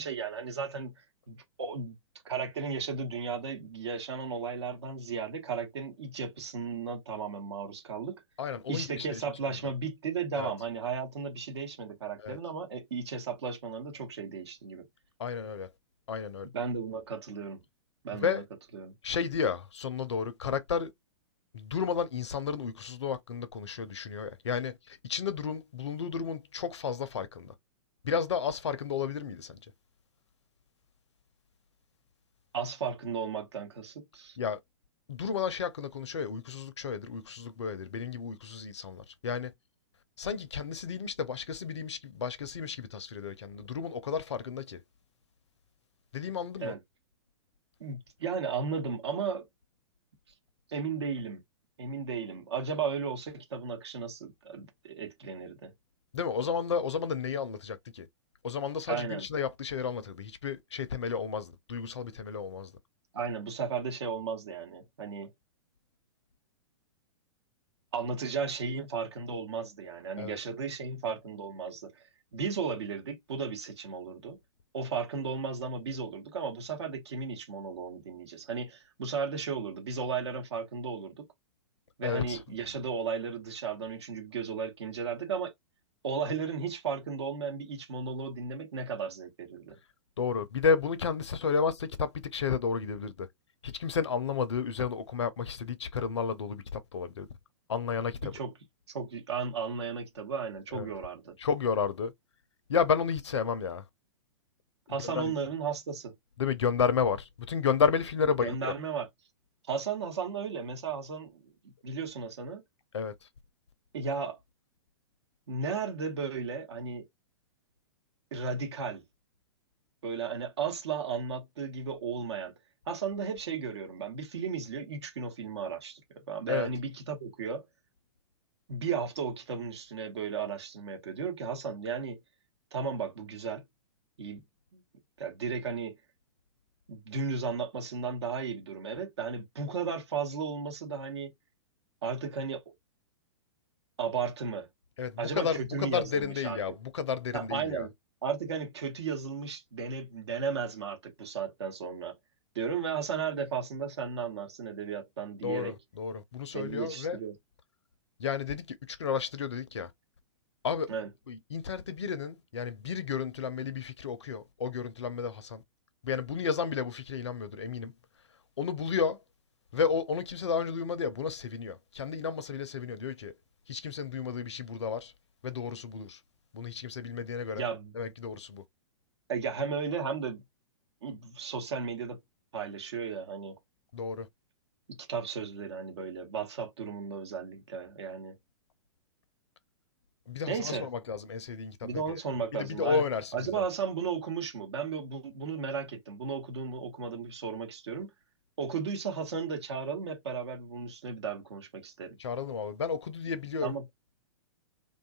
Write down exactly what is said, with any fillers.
şey yani hani zaten o karakterin yaşadığı dünyada yaşanan olaylardan ziyade karakterin iç yapısına tamamen maruz kaldık. Aynen. İçteki hesaplaşma bitti de devam. Evet. Hani hayatında bir şey değişmedi karakterin evet. ama iç hesaplaşmalarında çok şey değişti gibi. Aynen öyle. Aynen öyle. Ben de buna katılıyorum. Ben Ve de buna katılıyorum. Şeydi ya sonuna doğru karakter durmadan insanların uykusuzluğu hakkında konuşuyor, düşünüyor ya. Yani içinde durum, bulunduğu durumun çok fazla farkında. Biraz daha az farkında olabilir miydi sence? Az farkında olmaktan kasıt. Ya durmadan şey hakkında konuşuyor ya, uykusuzluk şöyledir, uykusuzluk böyledir. Benim gibi uykusuz insanlar. Yani sanki kendisi değilmiş de başkası biriymiş gibi, başkasıymış gibi tasvir ediyor kendini. Durumun o kadar farkında ki. Dediğimi anladın evet. mı? Yani anladım ama emin değilim. Emin değilim. Acaba öyle olsa kitabın akışı nasıl etkilenirdi? Değil mi? O zaman da o zaman da neyi anlatacaktı ki? O zaman da sadece gün içinde yaptığı şeyleri anlatırdı. Hiçbir şey temeli olmazdı. Duygusal bir temeli olmazdı. Aynen. Bu sefer de şey olmazdı yani. Hani anlatacağı şeyin farkında olmazdı yani. Hani evet. yaşadığı şeyin farkında olmazdı. Biz olabilirdik. Bu da bir seçim olurdu. O farkında olmazdı ama biz olurduk ama bu sefer de kimin iç monoloğunu dinleyeceğiz? Hani bu sefer de şey olurdu. Biz olayların farkında olurduk. Ve evet. hani yaşadığı olayları dışarıdan üçüncü bir göz olarak incelerdik ama olayların hiç farkında olmayan bir iç monoloğu dinlemek ne kadar zevk verirdi. Doğru. Bir de bunu kendisi söylemezse kitap bir tık şeye de doğru gidebilirdi. Hiç kimsenin anlamadığı, üzerine okuma yapmak istediği çıkarımlarla dolu bir kitap da olabilirdi. Anlayana kitabı. Çok çok an, anlayana kitabı aynen çok evet. yorardı. Çok yorardı. Ya ben onu hiç sevmem ya. Hasan ben... onların hastası. Değil mi? Gönderme var. Bütün göndermeli filmlere bayılıyorum. Gönderme var. Hasan Hasan da öyle. Mesela Hasan biliyorsun Hasan'ı. Evet. Ya nerede böyle hani radikal böyle hani asla anlattığı gibi olmayan Hasan'da hep şey görüyorum ben. Bir film izliyor, üç gün o filmi araştırıyor. Ben evet. hani bir kitap okuyor. Bir hafta o kitabın üstüne böyle araştırma yapıyor. Diyor ki Hasan yani tamam bak bu güzel. İyi. Yani direkt hani dümdüz anlatmasından daha iyi bir durum. Evet de hani bu kadar fazla olması da hani artık hani abartı mı? Evet bu Acaba kadar bu kadar derin değil abi? ya. Bu kadar derin ha, değil aynen. ya. Artık hani kötü yazılmış dene, denemez mi artık bu saatten sonra diyorum ve Hasan her defasında sen ne anlarsın edebiyattan diyerek. Doğru, doğru. Bunu söylüyor ve yani dedik ki üç gün araştırıyor dedik ya. Abi evet. internette birinin yani bir görüntülenmeli bir fikri okuyor. O görüntülenmede Hasan. Yani bunu yazan bile bu fikre inanmıyordur eminim. Onu buluyor ve o, onu kimse daha önce duymadı ya buna seviniyor. Kendi inanmasa bile seviniyor. Diyor ki hiç kimsenin duymadığı bir şey burada var ve doğrusu budur. Bunu hiç kimse bilmediğine göre ya, demek ki doğrusu bu. Ya hem öyle hem de sosyal medyada paylaşıyor ya hani. Doğru. Kitap sözleri hani böyle WhatsApp durumunda özellikle yani. Bir de Hasan'a sormak lazım en sevdiğin kitap. Bir de onu sormak bir lazım. De, bir de o önersin. Acaba bize. Hasan bunu okumuş mu? Ben bu, bunu merak ettim. Bunu okuduğumu okumadığımı bir sormak istiyorum. Okuduysa Hasan'ı da çağıralım. Hep beraber bunun üstüne bir daha bir konuşmak isterim. Çağıralım abi. Ben okudu diye biliyorum. Tamam.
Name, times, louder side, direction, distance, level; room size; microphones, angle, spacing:
voice 1, 0.0-2.0 2.2-8.2 8.7-14.9 16.5-17.6 18.0-18.4 18.7-18.9 32.5-34.4 46.6-46.8 47.8-49.4 50.7-51.4 51.8-55.7 58.9-59.3 63.1-65.3 67.9-72.0 72.3-74.4 74.7-81.3 82.0-85.5 86.0-89.8 98.2-98.5 98.9-101.4 104.9-106.1 108.4-109.1 109.7-111.4 111.8-112.6 113.9-114.4 115.5-117.0 118.3-119.0 120.0-122.5 122.9-127.6 128.7-132.2 132.7-133.6 134.2-134.4 134.7-134.8 135.2-136.0 136.9-141.3 142.0-142.7 144.0-144.7 145.2-146.6 147.3-147.9 148.2-152.2 152.5-155.7 156.5-157.3 160.9-161.1 177.5-178.1 179.3-180.4 181.0-182.2 182.5-183.6 184.9-188.4 190.5-190.9 191.8-193.0 193.3-198.1 198.6-202.2 203.6-203.8, right 5 dB, 65° right, 0.8 m, -35 dB
voice 2, 8.4-9.2 10.3-10.5 12.2-12.4 15.2-15.7 16.1-16.5 18.1-18.4 19.0-20.9 21.5-27.5 28.0-29.6 34.4-34.6 35.1-39.5 40.2-44.8 46.1-46.8 56.1-58.1 58.4-62.7 70.2-70.4 82.0-82.4 90.2-93.3 93.6-97.3 97.7-98.3 100.7-100.9 101.4-102.1 102.7-103.8 105.0-105.3 106.4-108.7 112.9-113.1 126.5-126.7 145.0-147.9 155.4-157.2 158.2-159.9 160.6-160.9 161.3-165.6 166.0-167.9 168.6-169.2 169.7-173.3 173.7-175.1 175.4-176.2 176.5-177.7 177.9-178.6 183.9-184.3 190.3-192.0 192.5-193.6 202.2-203.8, left 6 dB, 70° left, 0.5 m, -32 dB
2.5 x 2.4 x 2.3 m
figure-of-eight pair, 110°, 15 cm